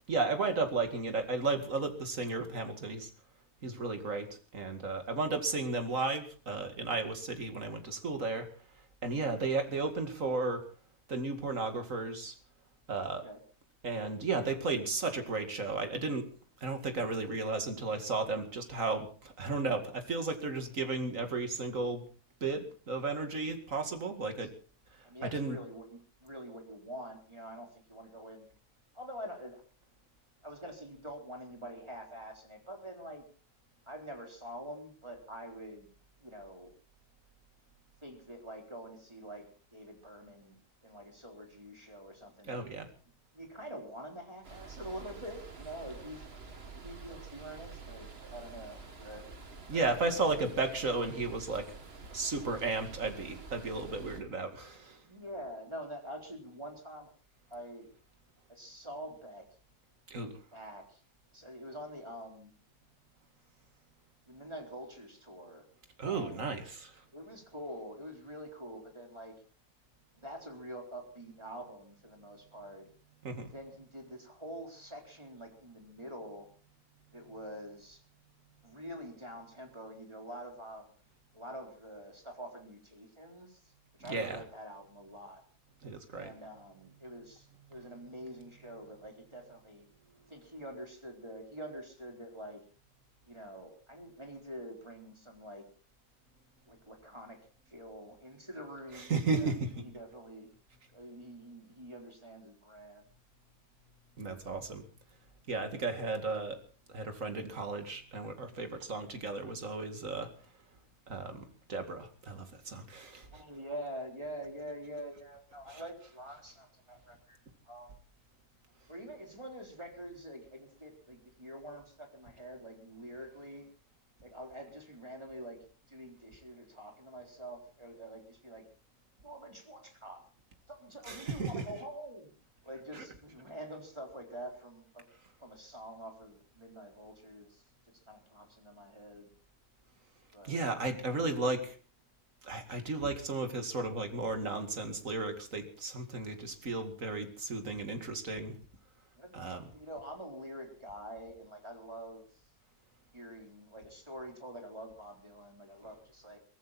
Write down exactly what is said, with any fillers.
yeah, I wound up liking it. I, I love I love the singer of Hamilton. He's he's really great, and uh, I wound up seeing them live uh, in Iowa City when I went to school there, and yeah, they they opened for the New Pornographers, uh, and yeah, they played such a great show. I, I didn't. I don't think I really realized until I saw them just how, I don't know, it feels like they're just giving every single bit of energy possible. Like, I, I, mean, I didn't... Really what, you, really what you want, you know, I don't think you want to go in, although I don't, I was going to say you don't want anybody half-assing it, but then, like, I've never saw them, but I would, you know, think that, like, going to see, like, David Berman in, like, a Silver Jew show or something. Oh, yeah. You kind of want him to half-ass it a little bit, you know, like, he's, I don't know. Right? Yeah, if I saw like a Beck show and he was like super amped, I'd be I'd be a little bit weirded out. Yeah, no, that actually one time I I saw Beck Ooh. back. So it was on the um the Midnight Vultures tour. Oh, nice. It was cool. It was really cool. But then like that's a real upbeat album for the most part. Then he did this whole section like in the middle. It was really down tempo. He did a lot of um, a lot of uh, stuff off of Mutations, which I yeah. like that album a lot. It is great. And um, it was it was an amazing show. But like it definitely, I think he understood the he understood that like you know I need I need to bring some like like laconic feel into the room. he definitely he he understands his brand. That's awesome. Yeah, I think I had uh, I had a friend in college, and our favorite song together was always uh, um, Deborah. I love that song. Oh, yeah, yeah, yeah, yeah, yeah. No, I like a lot of songs on that record. Um, or even it's one of those records like I can get like the earworm stuck in my head, like lyrically. Like I'll I'd just be randomly like doing dishes or talking to myself, or like just be like, Norman Schwarzkopf, something tells me you want to go home. Like just random stuff like that from like, from a song off of Midnight Vultures just kind of pops into my head. But, yeah, I, I really like, I, I do like some of his sort of like more nonsense lyrics. They something they just feel very soothing and interesting. Um, you know, I'm a lyric guy, and like I love hearing like a story told. Like I love Bob Dylan. Like I love just like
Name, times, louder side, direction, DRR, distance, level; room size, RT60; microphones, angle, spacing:
voice 1, 0.1-3.1 3.6-4.3 4.5-8.5 9.0-10.6 11.1-12.3 12.9-13.2 13.8-16.3 16.6-22.1 22.4-24.5 25.2-25.6 42.4-42.9 49.7-51.7 52.1-55.0 60.1-60.3 66.0-66.9 73.2-73.5 84.0-84.4 85.8-86.3 98.9-99.8 104.2-104.9 105.5-106.6 106.9-110.3 111.1-113.3 115.7-115.9 131.0-131.7 132.9-133.1 140.4-141.8 142.4-148.5 149.3-149.7, right 3 dB, 60° right, 7 dB, 2.6 m, -34 dB
voice 2, 25.0-28.5 28.9-29.6 30.4-33.2 33.9-35.9 36.2-36.7 38.0-42.7 43.3-46.2 46.7-49.2 49.7-50.2 55.0-57.1 57.5-57.9 58.5-59.4 60.2-61.0 61.3-62.5 64.3-65.7 66.0-66.5 67.1-69.3 70.2-72.9 73.4-76.5 77.1-78.0 78.6-80.9 81.3-83.7 84.0-85.4 86.1-89.8 90.3-92.6 93.3-95.6 96.7-97.4 97.7-100.5 100.9-103.0 113.3-117.4 117.7-117.9 118.9-123.7 124.2-125.6 125.9-128.6 129.2-130.2 130.7-132.3 132.6-135.0 135.4-137.6 138.1-139.3 140.3-140.6 149.2-149.3 149.7-152.3 153.1-156.4, equal, 20° right, 2 dB, 4.0 m, -46 dB
sound 1, 44.4-54.2, right 4 dB, 45° right, 2.1 m, -48 dB
23.0 x 14.5 x 4.2 m, 0.38 s
omnidirectional pair, 1.6 m